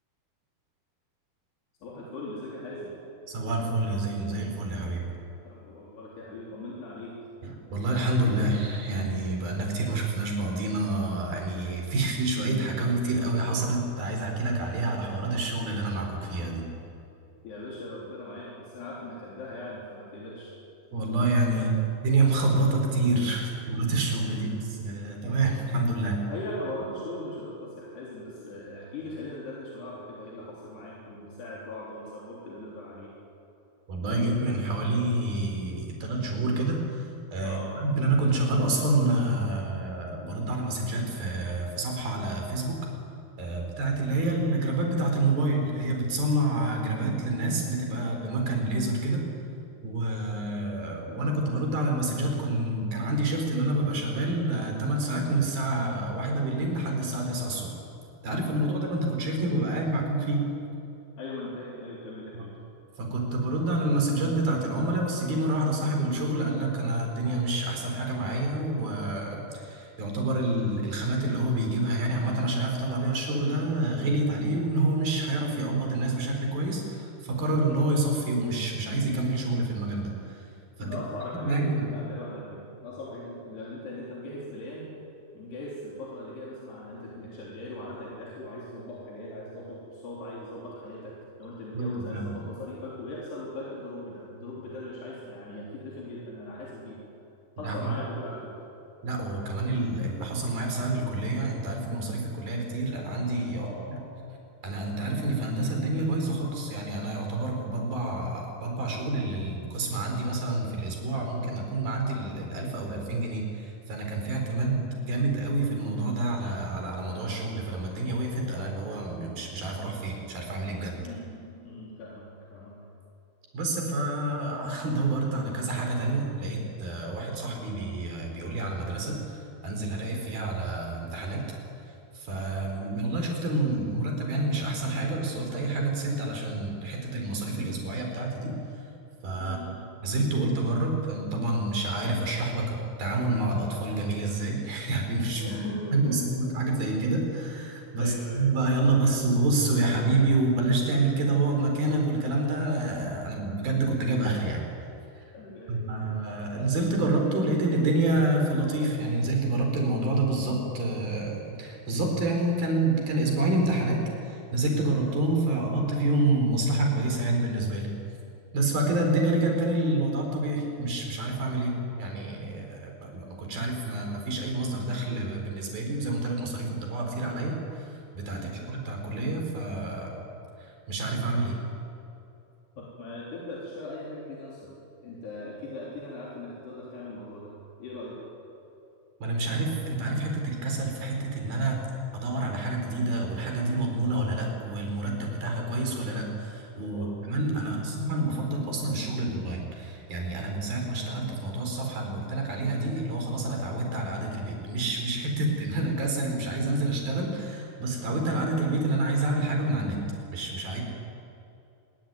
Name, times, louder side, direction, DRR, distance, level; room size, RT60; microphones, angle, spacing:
voice 1, 1.8-3.0 5.4-7.2 17.4-20.5 21.5-21.9 24.4-24.6 26.3-33.2 37.4-37.8 61.2-62.6 80.8-84.9 85.4-97.1 97.6-98.6 103.5-104.1 121.0-122.8 139.4-139.9 145.4-146.8 148.0-148.6 155.3-156.0 178.3-178.7 182.8-184.8 185.0-188.3 196.9-197.2 197.6-198.0, left 1 dB, 85° left, -4 dB, 5.8 m, -39 dB
voice 2, 3.3-5.1 7.4-16.6 20.9-21.8 22.0-26.2 33.9-37.0 37.3-42.8 43.4-49.2 49.8-57.7 58.2-60.4 63.0-80.1 80.8-81.0 81.4-81.8 91.7-92.3 97.6-97.9 99.0-104.0 104.6-121.0 123.5-129.4 129.6-131.4 132.1-138.5 139.2-139.6 140.0-145.4 145.9-154.7 155.7-167.9 168.5-177.5 178.2-178.4 178.7-180.2 180.6-181.5 189.2-191.8 192.1-210.0 210.3-210.8, right 2 dB, 65° right, 2 dB, 6.4 m, -28 dB
26.0 x 23.5 x 9.3 m, 2.7 s
omnidirectional pair, 4.6 m